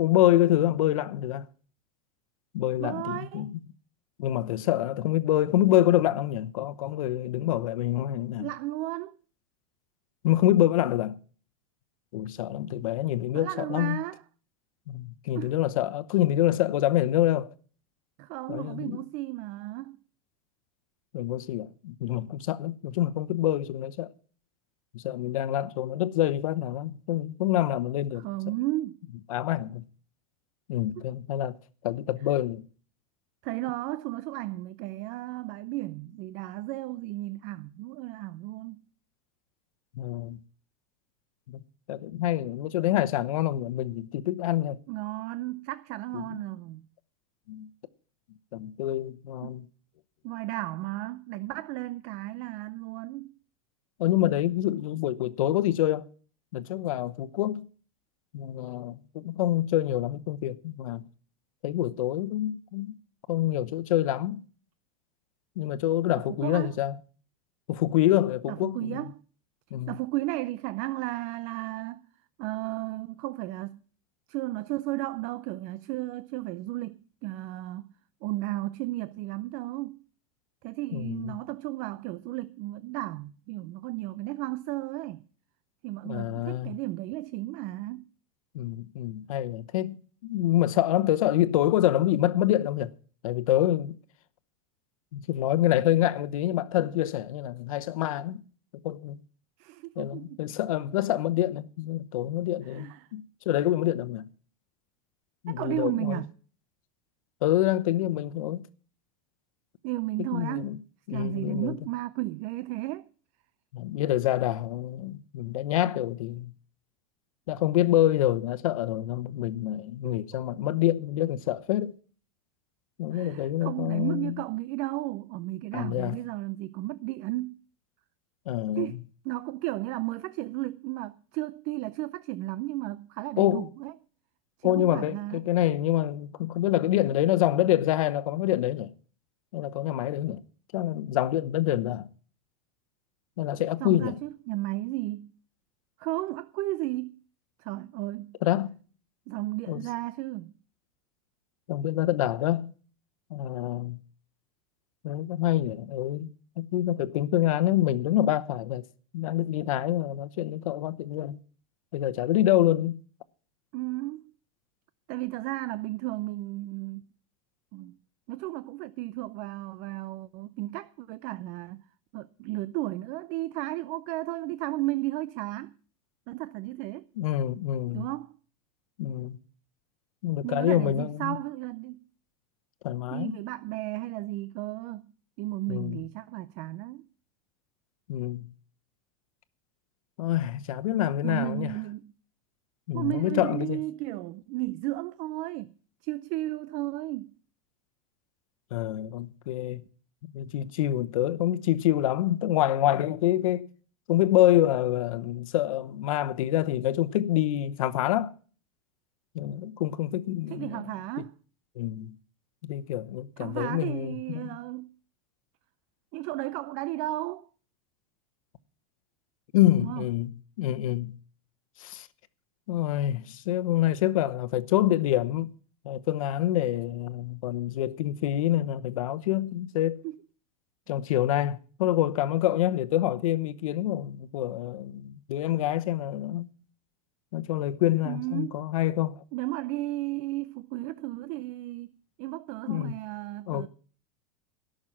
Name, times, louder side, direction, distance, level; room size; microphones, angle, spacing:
voice 1, 0.0-1.5 2.5-3.6 4.2-8.5 10.2-11.2 12.1-14.0 14.9-17.5 18.5-19.0 21.1-24.1 24.9-28.3 29.3-29.8 30.7-31.5 31.8-32.6 39.9-40.4 41.5-41.6 41.9-44.8 46.1-46.4 47.5-47.7 48.5-49.7 54.0-56.0 56.5-57.7 58.3-61.0 61.6-62.9 63.3-64.4 65.6-66.9 67.7-69.0 69.7-70.0 80.9-81.4 86.0-86.8 88.5-92.9 93.2-94.0 95.1-98.4 98.8-99.2 100.0-104.3 105.4-106.2 107.4-108.6 110.2-110.8 111.1-111.8 113.7-116.5 117.5-121.9 123.0-124.4 125.7-126.2 128.5-128.9 133.4-133.7 134.6-138.9 139.5-140.4 140.7-142.1 143.4-144.2 148.4-148.8 149.7-149.8 151.7-152.7 153.3-154.0 155.0-158.8 159.1-161.4 161.9-163.0 177.2-178.1 179.0-179.4 180.2-181.4 182.8-183.4 185.7-186.0 188.1-188.5 190.2-191.7 192.9-193.8 198.7-199.8 200.2-203.7 204.1-208.3 209.3-210.9 211.8-212.2 212.6-214.6 219.5-220.3 220.6-221.2 221.8-222.1 222.7-225.5 225.8-230.0 230.9-236.5 237.3-239.2 242.7-242.9 243.5-243.7, left 13 dB, 85° left, 0.9 m, -26 dB
voice 2, 2.8-3.5 8.4-9.2 13.3-14.2 15.3-15.6 18.2-20.0 28.2-29.0 31.0-31.1 33.4-38.8 44.9-46.8 49.4-49.6 50.2-53.3 66.3-66.8 68.5-69.2 69.9-72.1 72.4-73.8 74.3-77.9 78.2-80.0 80.6-85.2 85.8-88.1 99.6-100.4 102.2-102.3 102.7-103.1 105.5-106.3 109.8-110.7 111.1-113.1 120.0-120.2 123.1-127.6 128.8-129.0 129.2-133.9 134.6-135.4 143.8-145.3 146.0-147.2 147.6-148.4 149.3-150.5 163.7-164.3 165.1-167.0 167.7-167.9 168.3-171.8 172.1-175.7 176.3-177.0 177.9-178.4 180.4-182.1 183.1-185.1 185.4-187.0 191.2-192.1 192.9-195.7 196.0-197.3 210.5-211.3 213.4-214.9 216.1-217.5 219.8-220.0 230.0-230.2 238.0-238.6 239.3-243.7, right 18 dB, 45° right, 0.5 m, -34 dB
17.0 x 6.4 x 7.4 m
supercardioid pair, 140°, 17 cm